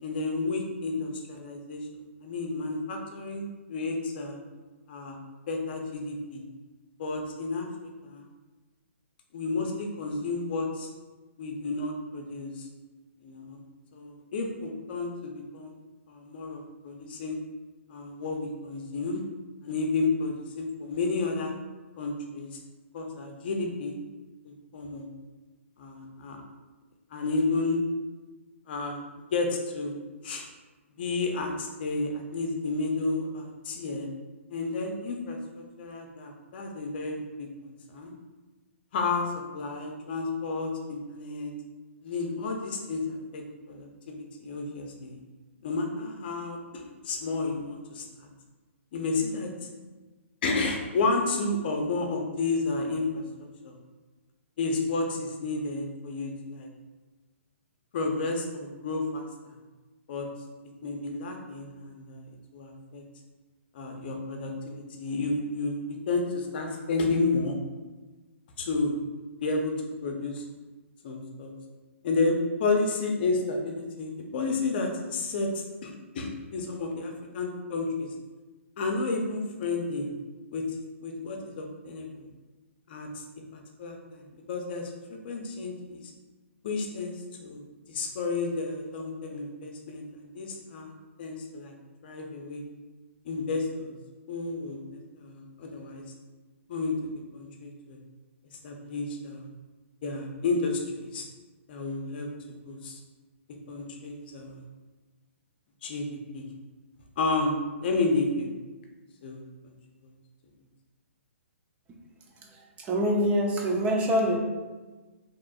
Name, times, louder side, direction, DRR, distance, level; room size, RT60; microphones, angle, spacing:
voice 1, 0.0-1.9 2.2-4.4 4.9-5.2 5.5-6.4 7.0-8.2 9.3-10.9 11.4-12.7 13.2-13.6 13.9-15.7 16.1-17.4 17.9-19.2 19.6-21.5 22.0-22.5 22.9-23.9 24.4-25.1 25.8-26.4 27.1-27.8 28.7-29.0 29.3-30.0 30.2-30.5 31.0-34.1 34.5-38.1 38.9-41.5 42.0-45.2 45.6-48.3 48.9-49.5 50.4-53.7 54.6-56.7 57.9-59.5 60.1-60.3 60.8-62.2 62.5-63.0 63.7-67.6 68.6-69.0 69.4-69.7 70.0-70.4 71.0-71.5 72.0-78.1 78.8-80.1 80.5-80.6 81.0-82.3 82.9-83.1 83.5-84.2 84.5-84.9 85.2-86.0 86.6-87.6 87.9-90.9 91.2-91.7 92.0-92.6 93.2-93.9 94.3-96.0 96.7-97.0 97.3-98.0 98.6-99.5 100.0-101.3 101.7-102.3 102.7-103.0 103.7-104.6 105.8-106.1 106.3-106.4 107.2-108.5 109.2-109.7, left 3 dB, 50° left, 2 dB, 0.7 m, -31 dB
voice 2, 112.8-114.4, equal, 20° right, 0 dB, 0.5 m, -24 dB
4.8 x 3.1 x 2.4 m, 1.3 s
hypercardioid pair, 145°, 7 cm